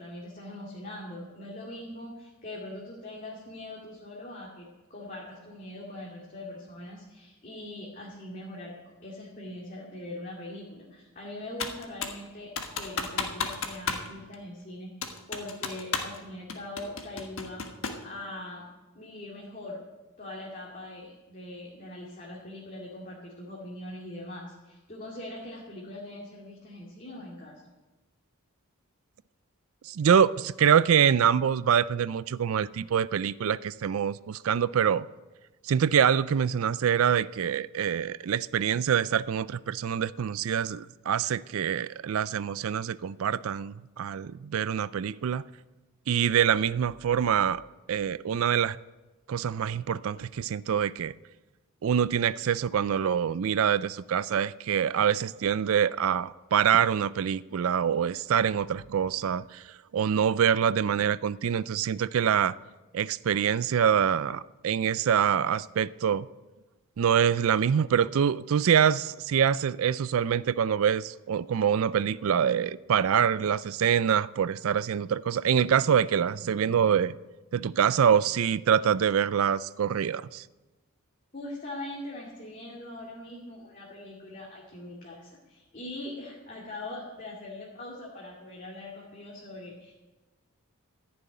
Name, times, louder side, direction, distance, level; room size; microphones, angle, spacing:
voice 1, 0.0-8.7 9.0-14.9 15.3-17.7 18.0-18.7 18.9-19.8 20.2-27.6 81.3-89.9, left 1 dB, 35° left, 2.3 m, -41 dB
Computer keyboard, 11.6-12.2 12.6-14.1 14.3-14.4 15.0-16.2 16.5-18.1, left 5 dB, 65° left, 1.4 m, -33 dB
voice 2, 29.8-35.0 35.6-45.4 46.1-47.6 47.9-48.8 49.3-51.1 51.8-59.6 59.9-62.6 62.9-66.3 67.0-77.1 77.5-80.4, right 8 dB, 70° right, 0.4 m, -25 dB
14.5 x 7.0 x 9.4 m
head